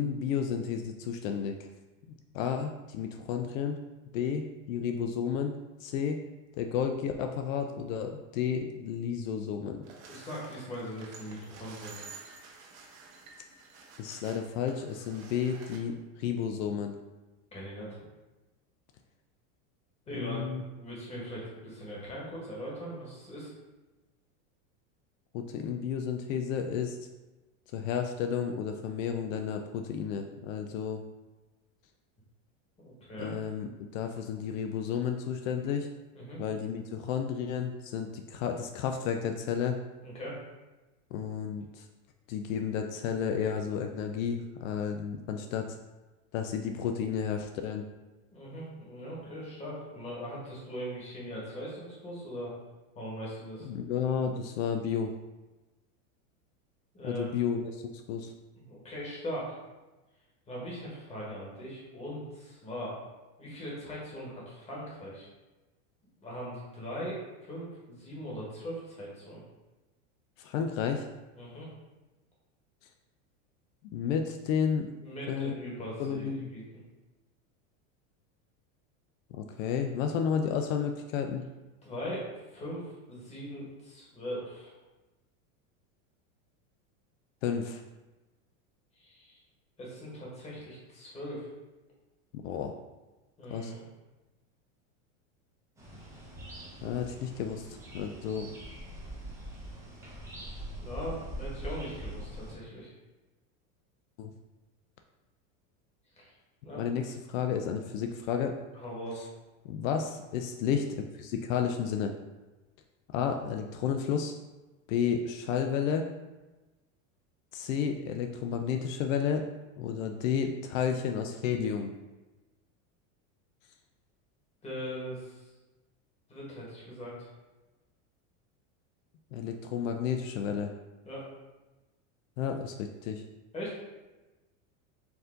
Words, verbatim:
Biosynthese zuständig? A. Die Mitochondrien, B. Die Ribosomen, C. der Golgi-Apparat oder D. Lysosomen? Ich sag diesmal nicht die Mitochondrien. Das ist leider falsch, es sind B. die Ribosomen. Kenn ich nicht. Egal, willst du mir vielleicht ein bisschen erklären, kurz erläutern, was es ist? Proteinbiosynthese ist zur Herstellung oder Vermehrung deiner Proteine. Also okay. ähm, dafür sind die Ribosomen zuständig, mhm. weil die Mitochondrien sind die Kra- das Kraftwerk der Zelle. Okay. Und die geben der Zelle eher so Energie, äh, anstatt dass sie die Proteine herstellen. Mhm. Ja, okay, stark. Hattest du irgendwie Chemie als Leistungskurs oder warum weißt du das? Ja, das war Bio. Also Äh, Bio-Leistungskurs. okay, stark. Dann habe ich eine Frage an dich und zwar, wie viele Zeitzonen hat Frankreich? Haben die drei, fünf, sieben oder zwölf Zeitzonen? Frankreich Mhm. mit den Mit äh, den Kolonien. Überseegebieten. Okay. Was waren nochmal die Auswahlmöglichkeiten? Drei, fünf, sieben, zwölf. Fünf. Es sind tatsächlich zwölf. Boah, krass. Mhm. Ja, hätte ich nicht gewusst. Also, Ja, hätte ich auch nicht gewusst, tatsächlich. meine Ja, nächste Frage ist eine Physikfrage. hau raus. Was ist Licht im physikalischen Sinne? A. Elektronenfluss, B. Schallwelle, C. Elektromagnetische Welle oder D. Teilchen aus Helium? Das dritte hätte ich gesagt. Elektromagnetische Welle. Ja. Ja, ist richtig. Echt?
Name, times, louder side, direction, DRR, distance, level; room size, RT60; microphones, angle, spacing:
voice 1, 0.0-1.7 2.3-3.8 4.1-6.2 6.6-9.8 14.0-17.0 20.1-20.6 25.3-27.0 27.7-31.0 33.2-35.9 36.4-39.8 41.1-41.8 42.3-45.8 46.3-47.8 53.6-55.1 57.0-57.8 58.1-58.3 70.4-71.1 73.9-74.9 75.3-75.5 76.0-76.5 79.3-81.5 87.4-87.8 92.3-92.7 93.5-93.7 96.8-98.5 104.2-104.3 106.7-108.6 109.6-112.1 113.1-114.3 114.9-116.0 117.5-119.4 119.8-121.9 129.3-130.7 132.4-133.2, left 7 dB, 75° left, 5 dB, 0.5 m, -32 dB
sound 1, 9.8-15.8, right 4 dB, 75° right, 1.0 m, -50 dB
voice 2, 10.1-11.9 17.5-18.0 20.1-20.4 20.8-23.5 32.8-33.4 36.1-36.4 40.0-40.4 48.3-52.5 52.9-53.7 56.9-57.3 58.7-59.6 60.5-63.0 63.4-65.3 66.2-67.2 67.4-69.4 71.4-71.7 75.0-76.8 81.8-82.2 82.5-82.8 83.1-84.7 89.0-89.4 89.8-91.5 93.4-93.8 100.8-102.9 106.1-106.3 106.6-106.8 108.7-109.3 124.6-125.5 126.3-127.3 131.0-131.3 133.5-133.8, equal, 15° left, -5 dB, 1.3 m, -40 dB
Birds in Woods - daytime, 95.8-102.6, right 1 dB, 5° right, 0.7 m, -43 dB
4.6 x 2.6 x 3.7 m, 1.1 s
supercardioid pair, 145°, 40 cm